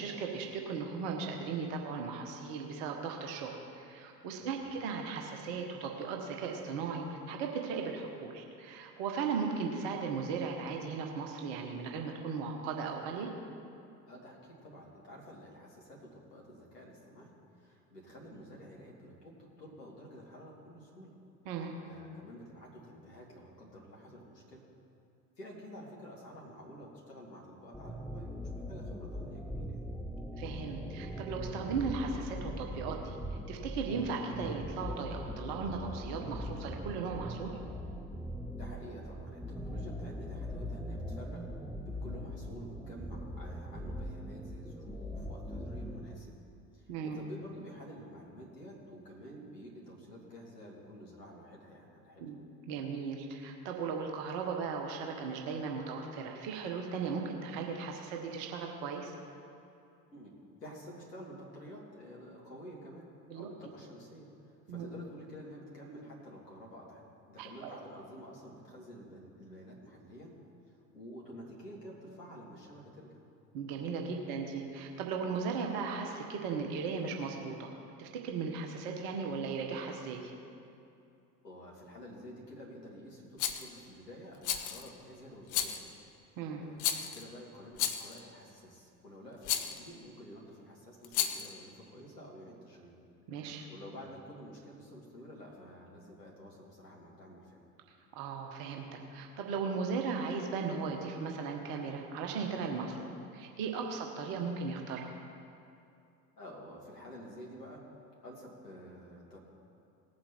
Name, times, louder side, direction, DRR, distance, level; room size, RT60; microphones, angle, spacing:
voice 1, 0.0-13.3 21.4-21.7 30.4-33.2 33.5-37.5 46.9-47.2 52.2-52.4 52.7-59.1 63.3-63.5 64.7-64.9 67.4-67.7 73.5-77.7 78.0-80.3 86.4-86.6 93.3-93.7 98.1-105.1, right 5 dB, 55° right, 2 dB, 1.4 m, -37 dB
voice 2, 4.4-4.7 14.1-21.1 21.8-24.6 25.4-29.8 38.6-41.5 41.9-46.3 46.7-52.2 60.1-60.3 60.6-63.1 63.3-67.0 67.3-70.4 70.9-73.2 81.4-85.9 86.6-92.9 93.7-97.6 106.4-107.8 108.2-109.4, equal, 80° left, -4 dB, 2.3 m, -50 dB
sound 1, 27.7-46.2, equal, ahead, 0.3 m, -41 dB
Rattle, 83.4-83.7 84.4-84.9 85.5-85.9 86.8-87.2 87.8-88.2 89.4-89.8 91.0-91.5, left 10 dB, 40° left, 0.8 m, -33 dB
18.5 x 7.6 x 4.5 m, 2.6 s
figure-of-eight pair, 65°, 47 cm